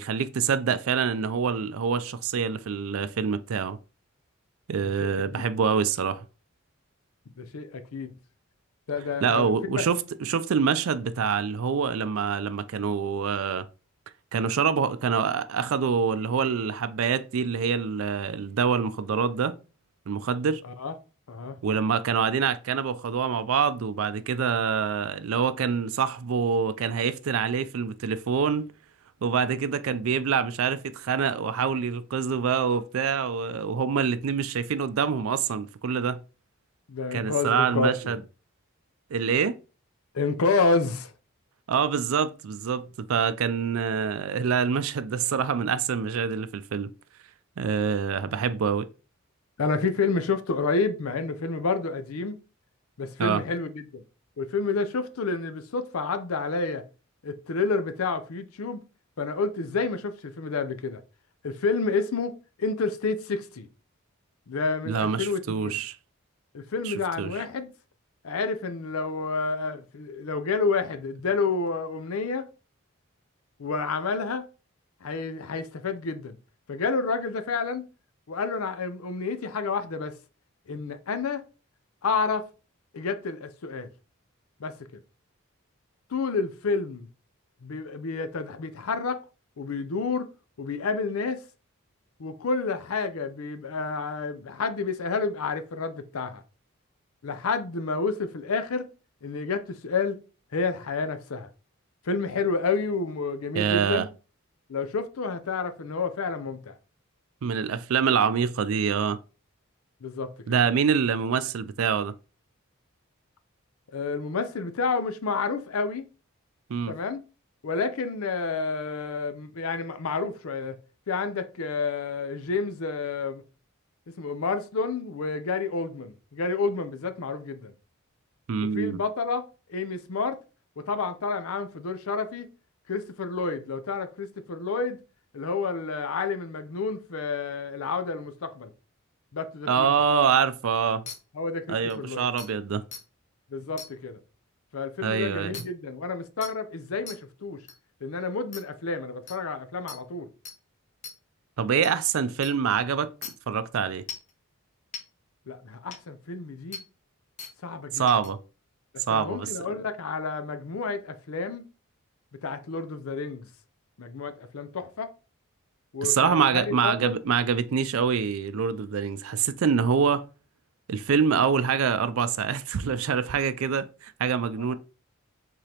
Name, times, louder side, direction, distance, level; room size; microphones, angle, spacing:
voice 1, 0.0-3.8 4.7-6.3 9.2-13.7 14.3-19.5 20.1-20.6 21.6-28.7 29.2-36.2 37.1-38.2 39.1-39.6 41.7-46.9 47.6-48.9 53.2-53.4 64.9-66.0 66.8-67.3 103.5-104.1 107.4-109.2 110.5-112.1 116.7-116.9 128.5-129.0 139.7-141.0 141.7-142.8 145.0-145.6 151.6-153.1 153.5-154.0 157.9-158.4 159.1-159.7 166.0-170.2 170.9-174.7, right 6 dB, 75° right, 0.4 m, -25 dB
voice 2, 4.8-5.4 7.4-8.1 8.9-9.8 20.6-20.9 21.3-21.6 36.9-38.2 40.1-41.1 49.6-52.4 53.0-54.0 54.4-56.8 57.2-58.8 59.2-61.0 61.4-63.7 64.5-65.8 66.5-67.7 68.2-72.5 73.6-74.5 75.0-76.4 76.7-77.8 78.3-80.1 80.7-81.4 82.0-82.5 82.9-83.9 84.6-85.0 86.1-87.1 87.6-89.2 89.6-90.3 90.6-91.4 92.2-96.4 97.2-98.9 99.2-100.2 100.5-101.5 102.1-104.1 104.7-106.7 110.0-110.3 113.9-116.1 116.9-117.2 117.6-120.8 121.1-123.4 124.2-127.7 128.6-129.4 129.7-130.4 130.8-132.5 132.9-135.0 135.3-138.7 139.3-139.9 141.3-142.3 143.5-144.2 144.7-147.6 148.0-150.3 155.5-156.8 157.6-158.0 158.9-161.6 162.4-163.5 164.0-165.1 165.9-167.1 174.7-174.8, left 4 dB, 85° left, 0.6 m, -29 dB
sound 1, 141.1-141.2 141.9-142.0 142.4-142.5 142.9-143.0 143.8-143.9 145.5-145.6 146.4-146.5 147.1-147.2 147.7-147.8 148.5-148.6 149.3-149.4 149.9-150.0 150.4-150.6 151.0-151.1 151.8-151.9 152.4-152.5 153.2-153.3 154.1-154.3 154.9-155.0 155.9-156.0 156.7-156.8 157.4-157.5 158.1-158.3, left 5 dB, 35° left, 0.6 m, -38 dB
4.9 x 3.8 x 2.9 m
head